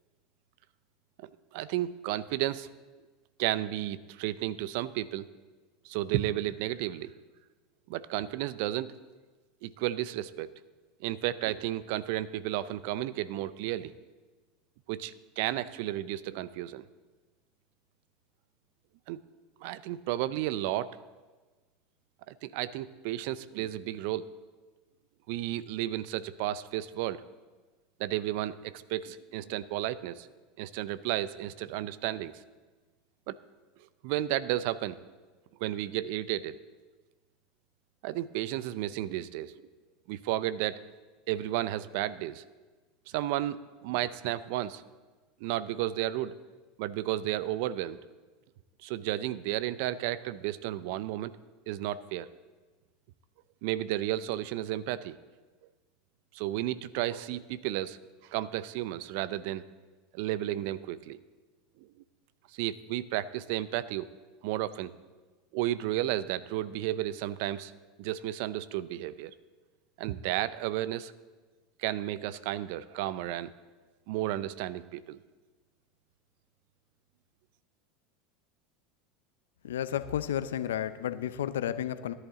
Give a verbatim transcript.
I think confidence can be threatening to some people, so they label it negatively. But confidence doesn't equal disrespect. In fact, I think confident people often communicate more clearly, which can actually reduce the confusion. And I think probably a lot. I think I think patience plays a big role. We live in such a fast-paced world that everyone expects instant politeness, instant replies, instant understandings. But when that does happen, when we get irritated, I think patience is missing these days. We forget that everyone has bad days. Someone might snap once, not because they are rude, but because they are overwhelmed. So judging their entire character based on one moment is not fair. Maybe the real solution is empathy. So we need to try see people as complex humans rather than labeling them quickly. See, if we practice the empathy more often, we'd realize that rude behavior is sometimes just misunderstood behavior. And that awareness can make us kinder, calmer, and more understanding people. Yes, of course you are saying right. But before the wrapping up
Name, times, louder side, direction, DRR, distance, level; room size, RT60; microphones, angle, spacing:
voice 1, 1.2-2.7 3.4-5.3 5.8-7.1 7.9-8.9 9.6-10.5 11.0-13.9 14.9-16.8 19.1-19.2 19.6-21.0 22.3-24.3 25.3-27.2 28.0-30.3 30.6-32.4 33.3-33.4 34.0-35.0 35.6-36.6 38.0-39.5 40.1-40.8 41.3-42.4 43.1-44.8 45.4-46.3 46.8-48.0 48.8-51.4 51.7-52.3 53.6-55.2 56.3-58.0 58.3-59.6 60.1-61.2 62.5-64.1 64.4-64.9 65.5-67.7 68.0-69.3 70.0-71.1 71.8-73.5 74.1-75.2, right 14 dB, 65° right, 17 dB, 0.5 m, -33 dB
voice 2, 79.6-82.1, left 10 dB, 80° left, 13 dB, 0.6 m, -32 dB
13.5 x 11.0 x 3.8 m, 1.3 s
hypercardioid pair, 85°, 0 cm